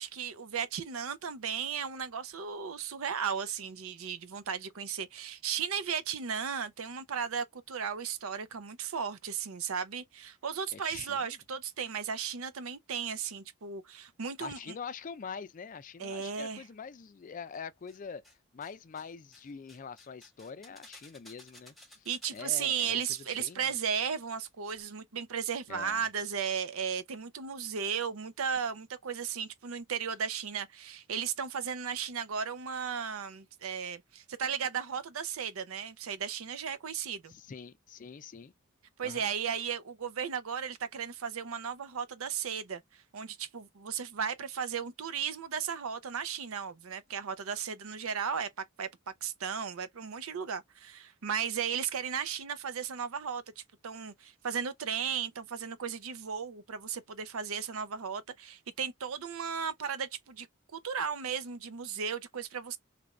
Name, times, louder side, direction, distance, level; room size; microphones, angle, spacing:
voice 1, 0.0-14.8 16.0-16.6 22.1-37.3 39.0-48.5 48.8-48.9 49.2-60.5 60.7-62.8, right 7 dB, 90° right, 0.6 m, -35 dB
voice 2, 10.7-11.4 14.4-18.2 18.5-22.1 22.3-23.0 23.4-23.7 25.7-26.1 37.3-38.5 39.0-39.3, left 6 dB, 40° left, 0.4 m, -44 dB
sound 1, 17.5-18.4 18.6-24.5 24.7-24.8, left 1 dB, ahead, 0.7 m, -58 dB
3.3 x 2.5 x 3.0 m
head